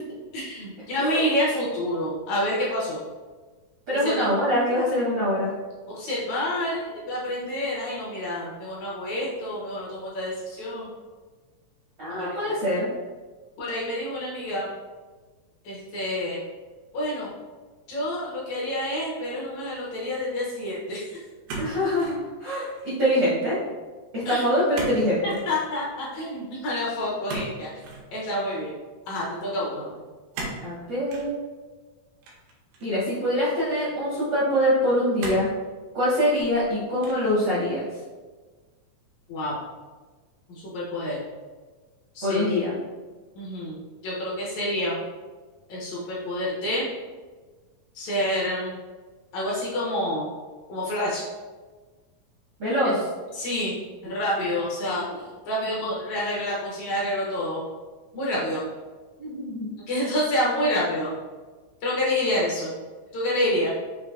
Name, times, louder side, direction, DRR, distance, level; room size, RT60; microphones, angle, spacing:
voice 1, 0.3-3.0 4.0-4.3 5.9-10.9 12.1-12.6 13.6-14.7 15.6-16.4 16.9-17.3 17.9-21.2 24.3-24.4 25.5-27.7 28.1-28.7 29.1-29.9 39.3-39.6 40.5-41.2 42.2-42.6 43.4-45.0 45.7-46.9 48.0-48.7 49.3-50.3 50.7-51.2 52.8-53.0 53.3-53.8 54.0-57.6 58.1-58.7 59.9-61.1 61.8-62.7 63.1-63.7, left 1 dB, 70° left, -5 dB, 1.8 m, -28 dB
voice 2, 3.9-5.5 12.0-12.9 21.6-23.6 24.1-25.4 30.6-31.5 32.8-35.5 35.9-37.8 42.2-42.7 52.6-53.0 59.2-59.8, equal, 70° right, -9 dB, 1.0 m, -24 dB
sound 1, 21.5-22.2 22.6-23.0 24.7-25.0 25.3-25.5 27.3-28.1 30.3-30.7 31.1-31.3 32.2-33.0 33.7-33.8 35.2-35.6 36.2-36.7 37.0-37.4, right 3 dB, 90° right, 2.5 m, -35 dB
6.3 x 2.7 x 2.4 m, 1.4 s
omnidirectional pair, 3.8 m